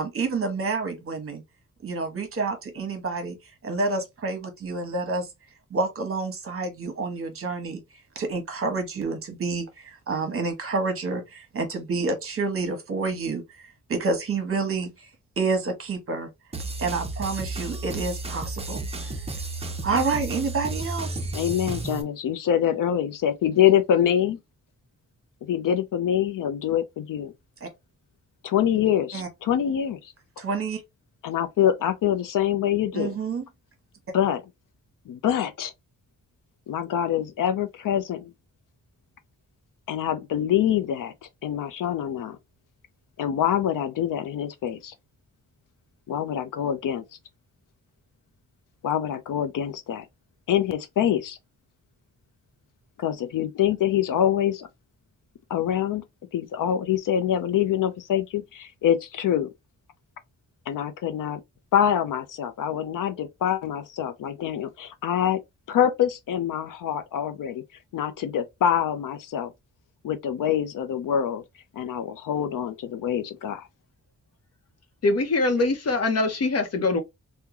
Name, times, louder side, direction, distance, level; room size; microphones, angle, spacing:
voice 1, 0.0-1.4 1.8-5.3 5.7-7.8 8.1-13.6 13.9-15.1 15.4-16.3 16.8-18.8 19.8-21.2 27.6-27.7 29.1-29.3 30.4-30.8 32.9-33.4, right 4 dB, 45° right, 1.0 m, -28 dB
sound 1, 16.5-22.0, right 2 dB, 20° right, 0.6 m, -33 dB
voice 2, 21.3-24.4 25.4-27.3 28.4-30.1 31.2-33.2 34.1-34.4 35.1-35.7 36.7-38.3 39.9-42.4 43.2-44.9 46.1-47.0 48.8-50.1 50.5-51.4 53.0-54.7 55.5-56.0 56.3-59.5 60.7-61.4 61.7-65.4 65.7-67.6 67.9-69.5 70.0-71.4 71.7-73.7, left 10 dB, 80° left, 0.6 m, -25 dB
voice 3, 75.0-77.0, left 3 dB, 50° left, 0.8 m, -23 dB
3.7 x 2.2 x 2.9 m
wide cardioid pair, 175°, 32 cm